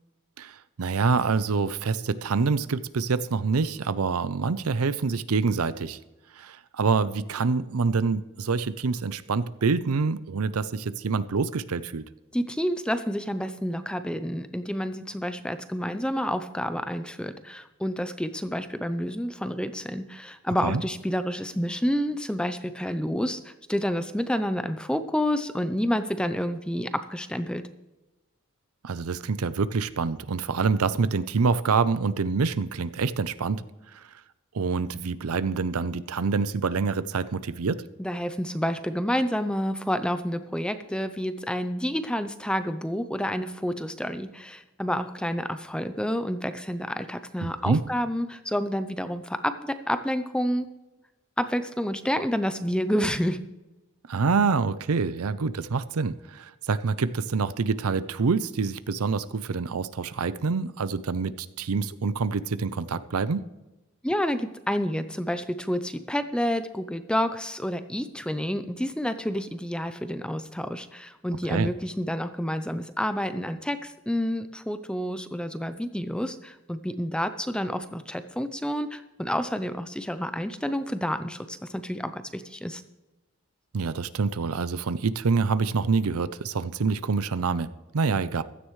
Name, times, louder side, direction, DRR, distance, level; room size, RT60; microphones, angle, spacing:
voice 1, 0.4-6.0 6.4-12.0 20.6-20.8 28.8-33.6 33.9-34.0 34.5-37.8 47.4-47.8 54.1-63.5 71.4-71.7 83.7-88.4, right 4 dB, 85° right, 14 dB, 0.6 m, -26 dB
voice 2, 12.3-27.6 38.0-50.7 51.4-53.5 64.0-82.8, equal, 5° left, 11 dB, 0.5 m, -29 dB
15.5 x 13.0 x 3.2 m, 1.0 s
head